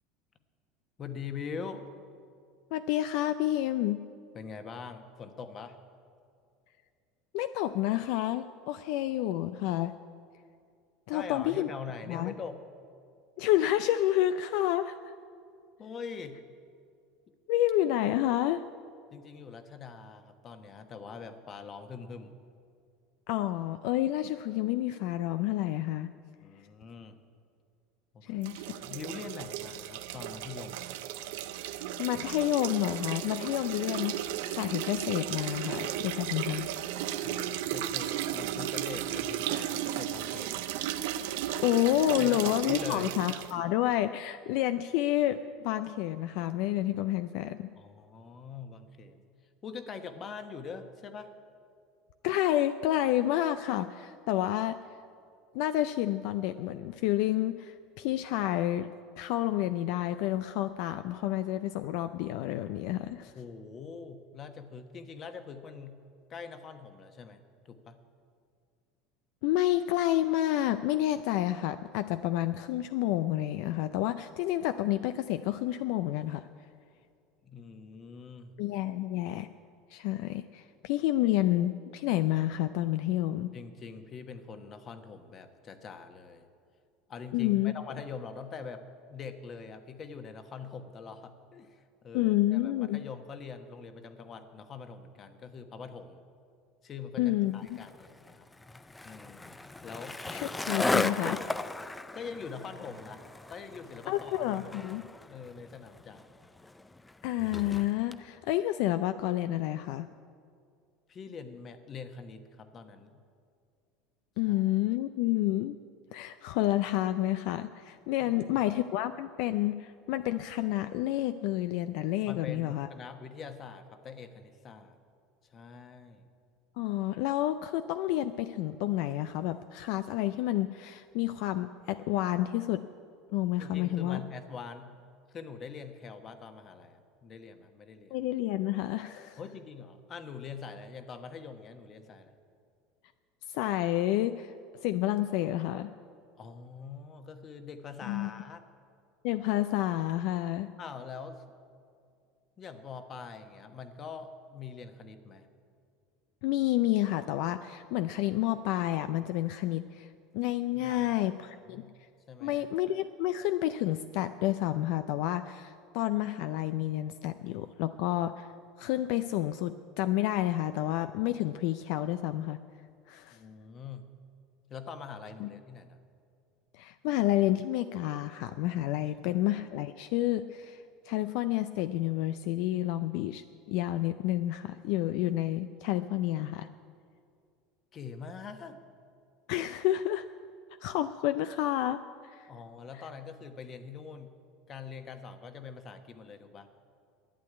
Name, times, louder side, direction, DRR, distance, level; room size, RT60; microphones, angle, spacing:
voice 1, 1.0-1.9 4.3-5.8 11.1-12.6 15.8-16.4 19.1-22.4 26.4-27.2 28.1-28.3 28.8-30.9 37.2-40.6 42.2-43.1 47.8-49.2 49.6-51.3 63.3-66.0 66.3-68.0 77.4-78.5 83.5-86.5 87.1-96.2 96.8-98.5 99.0-100.2 100.7-101.6 102.1-104.8 105.3-106.4 111.1-113.2 114.5-114.6 118.2-118.7 122.3-125.0 125.4-126.2 133.6-134.9 135.3-138.2 139.4-142.3 146.4-148.6 150.8-151.4 152.6-155.5 160.7-161.2 161.5-161.9 162.3-162.7 173.3-174.0 174.7-176.0 179.0-179.4 187.9-188.8 192.5-194.3 194.7-196.7, left 5 dB, 40° left, 8 dB, 1.2 m, -44 dB
voice 2, 2.7-4.0 7.3-9.9 11.1-11.7 12.1-12.3 13.4-15.1 17.5-18.6 23.3-26.1 28.2-28.6 32.0-36.7 41.6-47.7 52.2-54.8 55.5-58.9 59.2-63.3 69.4-76.5 78.6-79.5 79.9-83.5 87.3-87.7 92.1-93.0 97.2-97.8 100.3-101.4 104.1-105.0 107.2-110.1 114.4-115.8 116.1-122.9 126.8-132.8 133.3-134.2 138.1-139.4 143.5-144.5 144.8-145.9 148.1-148.3 149.2-150.7 156.4-160.1 160.3-161.9 162.4-168.5 168.8-172.6 173.1-173.4 175.4-175.5 176.7-186.7 189.5-190.2 190.8-192.5, left 14 dB, 70° left, 11 dB, 0.4 m, -29 dB
sound 1, 28.4-43.5, right 11 dB, 80° right, 0.6 m, -35 dB
Skateboard, 97.7-108.2, left 2 dB, 10° left, 0.5 m, -36 dB
11.5 x 8.6 x 9.5 m, 2.3 s
supercardioid pair, 105°, 0 cm